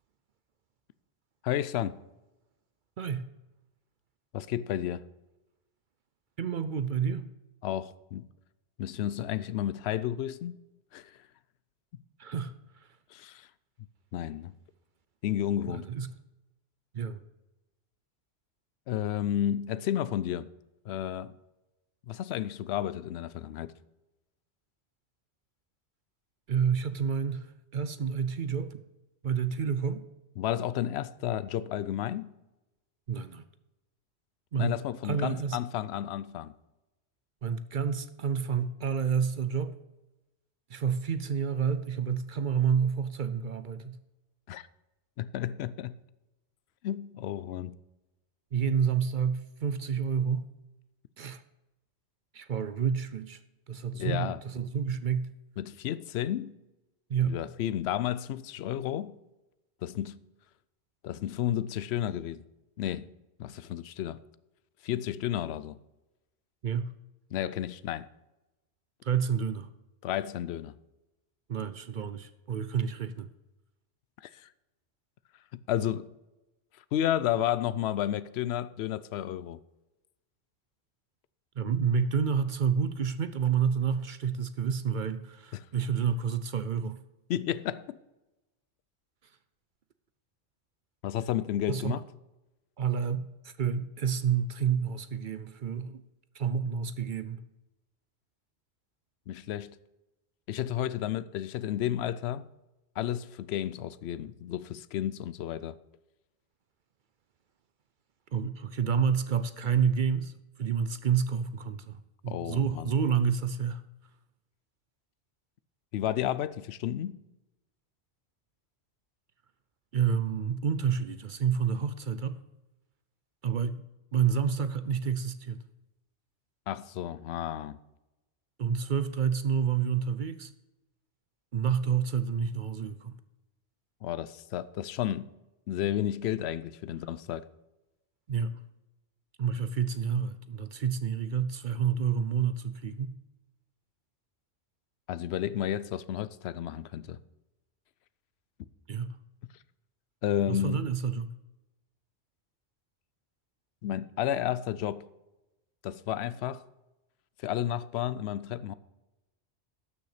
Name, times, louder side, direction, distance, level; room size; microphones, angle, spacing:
voice 1, 1.4-1.9 4.3-5.0 7.6-8.2 8.8-10.6 10.9-11.1 13.1-13.5 14.1-14.5 15.2-15.9 18.9-20.5 20.8-21.3 22.1-23.7 30.4-32.3 34.6-36.5 44.5-44.7 45.2-46.0 46.8-47.8 53.9-54.4 55.6-56.5 57.2-59.2 59.8-60.2 61.0-62.4 62.8-63.1 63.4-64.2 64.8-65.8 67.3-68.1 70.0-70.7 74.2-74.5 75.7-76.1 76.9-79.6 85.5-85.6 87.3-88.0 91.0-92.0 99.3-99.7 100.5-102.5 103.0-105.8 112.3-112.9 115.9-117.2 126.7-127.8 134.0-135.3 135.7-137.5 145.1-147.2 150.2-150.8 153.8-155.0 155.8-156.6 157.4-158.7, left 11 dB, 75° left, 0.8 m, -32 dB
voice 2, 3.0-3.3 6.4-7.3 12.2-12.5 15.7-16.1 16.9-17.2 26.5-28.8 29.2-30.0 33.1-33.4 34.5-34.8 35.0-35.6 37.4-39.7 40.7-44.0 48.5-50.5 51.2-51.4 52.3-53.4 53.7-55.3 57.1-57.4 66.6-66.9 69.0-69.7 71.5-73.3 81.6-87.0 91.7-92.0 92.8-96.0 96.3-97.4 108.3-110.3 110.6-113.8 119.9-122.4 123.4-123.8 124.1-125.6 128.6-130.5 131.5-133.1 138.3-138.6 139.4-143.2 148.9-149.2 150.5-151.3, right 7 dB, 55° right, 0.7 m, -29 dB
12.5 x 6.8 x 4.9 m
omnidirectional pair, 1.1 m